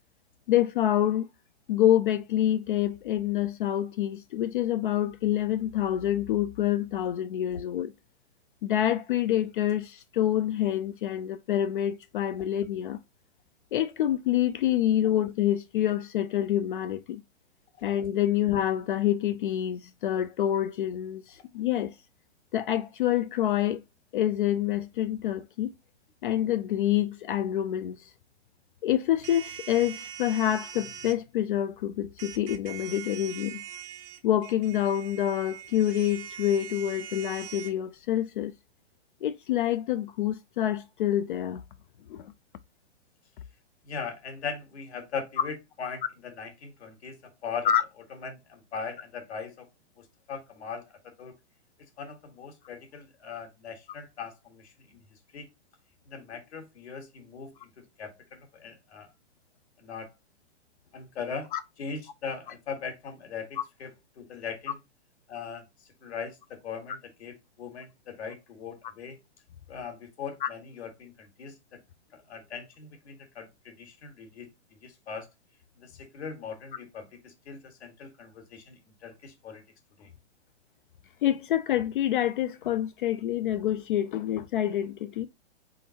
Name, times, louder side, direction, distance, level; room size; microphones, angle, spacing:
voice 1, 0.5-1.3 1.7-7.9 8.6-13.0 13.7-17.2 17.8-21.9 22.5-23.8 24.1-25.7 26.2-28.0 28.8-33.6 34.2-38.5 39.2-41.6 42.1-42.3 47.6-47.8 61.5-61.6 63.6-63.7 70.4-70.5 81.2-85.3, left 11 dB, 50° left, 0.4 m, -27 dB
sound 1, 29.2-31.2 32.2-37.7, right 10 dB, 30° right, 0.5 m, -42 dB
voice 2, 43.8-49.7 50.0-51.4 52.0-55.0 55.3-55.5 56.1-59.1 59.8-60.1 60.9-61.5 61.8-64.8 65.3-65.6 66.0-69.2 69.7-71.8 72.1-74.5 74.8-75.3 75.8-79.6 80.0-80.1, left 6 dB, 70° left, 1.8 m, -40 dB
4.1 x 3.8 x 2.8 m
hypercardioid pair, 140°, 34 cm